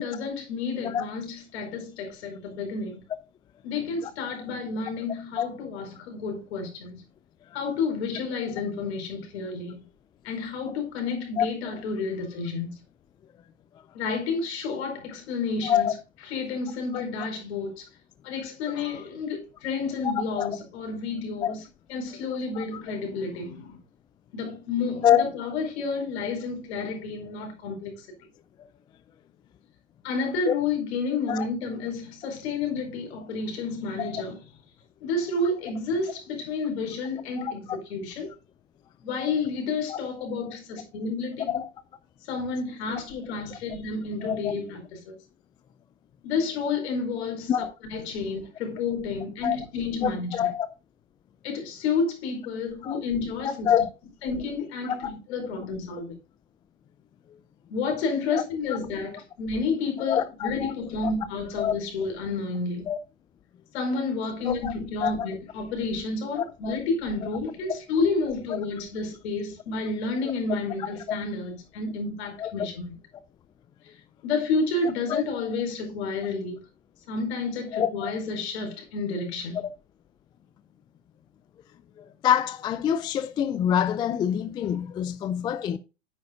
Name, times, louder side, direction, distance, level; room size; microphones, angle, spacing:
voice 1, 0.0-3.0 3.6-7.0 7.5-9.8 10.2-12.7 13.9-15.9 16.3-17.9 18.2-21.6 21.9-23.8 24.3-27.9 30.0-34.4 35.0-38.3 39.0-41.6 42.2-45.2 46.2-47.6 47.9-50.5 51.4-53.7 54.2-56.1 57.7-62.9 63.7-72.9 74.2-76.6 77.1-79.6, left 4 dB, 60° left, 4.5 m, -30 dB
voice 2, 15.6-15.9 16.9-17.3 20.4-20.5 21.4-21.5 22.6-22.8 25.0-25.3 30.5-30.6 31.3-31.5 34.0-34.2 37.4-37.5 39.9-40.0 41.5-41.7 43.5-43.6 44.2-44.5 47.5-47.7 49.4-49.6 50.0-50.7 52.8-53.0 53.7-53.9 54.8-55.1 58.3-58.4 60.1-60.7 61.0-61.1 61.6-61.7 62.9-63.0 64.5-64.7 65.0-65.3 66.3-66.8 68.5-68.6 72.4-72.7 75.1-75.2 77.7-78.1 79.5-79.7 82.0-85.8, left 9 dB, 15° left, 0.4 m, -26 dB
9.7 x 9.1 x 2.4 m
figure-of-eight pair, 100°, 37 cm